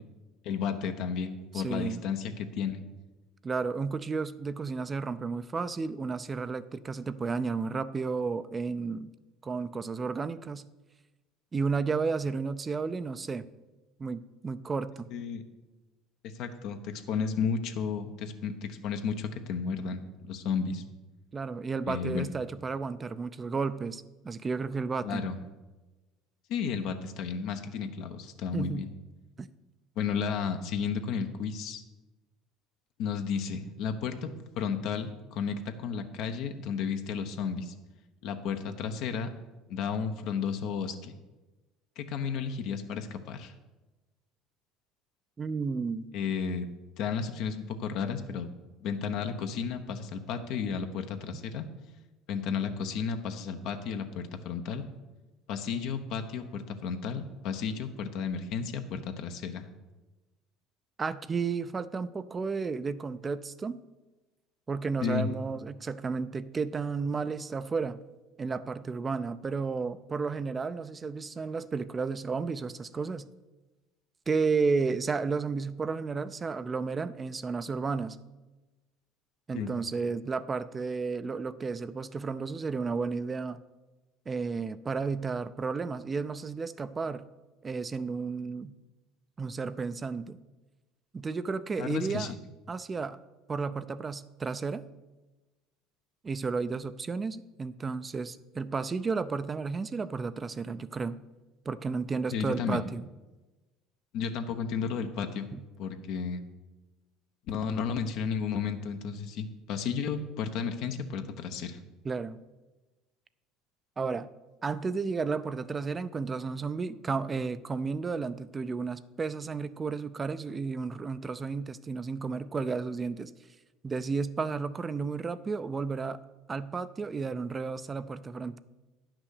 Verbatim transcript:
el bate también, por la Sí, distancia que tiene. claro, un cuchillo de cocina se rompe muy fácil, una sierra eléctrica se te puede dañar muy rápido en, con cosas orgánicas y una llave de acero inoxidable, no sé, muy, muy corto. Sí, exacto, te expones mucho, te, exp- te expones mucho a que te muerdan los zombies. Claro, y el Eh, bate está bueno, hecho para aguantar muchos golpes, así que yo creo que el bate. claro. Sí, el bate está bien, más que tiene clavos, está muy bien. Bueno, la, siguiendo con el quiz, nos dice, la puerta frontal conecta con la calle donde viste a los zombies. La puerta trasera da a un frondoso bosque. ¿Qué camino elegirías para escapar? Mm, Eh, te dan las opciones un poco raras, pero ventana a la cocina, pasas al patio y a la puerta trasera. Ventana a la cocina, pasas al patio y a la puerta frontal. Pasillo, patio, puerta frontal. Pasillo, puerta de emergencia, puerta trasera. Aquí falta un poco de, de contexto porque no Sí, sabemos exactamente qué tan mal está afuera en la parte urbana, pero por lo general, no sé si has visto en las películas de zombies o estas cosas, que o sea, los zombies por lo general se aglomeran en zonas urbanas. sí. Entonces, la parte de lo, lo que es el bosque frondoso sería una buena idea eh, para evitar problemas y es más fácil escapar eh, siendo un, un ser pensante. Entonces yo creo La que verdad es que iría sí. hacia por la puerta pras- trasera y solo hay dos opciones. Entonces el pasillo, la puerta de emergencia y la puerta trasera, yo creo. Porque no entiendo Sí, esto yo del patio. también. Yo tampoco entiendo lo del patio, porque no, no lo menciona en ningún momento. Entonces sí, pasillo, puerta de emergencia, puerta trasera. Claro. Ahora, antes de llegar a la puerta trasera encuentras a un zombie ca- eh, comiendo delante tuyo. Una espesa sangre cubre su cara y, su- y un, un trozo de intestino sin comer cuelga de sus dientes. Decides pasarlo corriendo muy rápido o volver a- al patio y dar un reo hasta la puerta frontal.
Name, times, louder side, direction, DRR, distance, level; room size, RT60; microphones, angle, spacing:
voice 1, 0.4-2.8 15.1-15.4 16.2-20.8 21.9-22.3 25.0-25.4 26.5-28.9 30.0-31.8 33.0-34.3 34.6-37.7 38.2-39.3 39.7-41.1 42.0-43.5 46.1-46.7 47.0-48.5 48.8-51.7 52.3-54.8 55.5-59.7 65.0-65.3 79.5-79.7 91.8-92.3 102.3-102.8 104.1-105.5 105.8-106.4 107.5-111.8, left 6 dB, 65° left, 7 dB, 0.9 m, -33 dB
voice 2, 1.5-2.0 3.4-9.1 9.4-10.7 11.5-13.5 14.0-15.1 21.3-25.3 28.5-28.9 29.4-29.5 45.4-46.1 61.0-63.8 64.7-68.0 68.4-73.3 74.3-78.2 79.5-83.6 84.3-87.2 87.6-88.7 89.4-90.4 91.1-92.3 92.7-93.2 93.5-94.8 96.2-101.2 101.7-103.1 105.5-105.6 112.0-112.4 114.0-114.3 114.6-123.3 123.8-126.2 126.5-128.6, right 4 dB, 25° right, 14 dB, 0.4 m, -32 dB
9.9 x 6.0 x 6.5 m, 1.1 s
supercardioid pair, 85°, 0 cm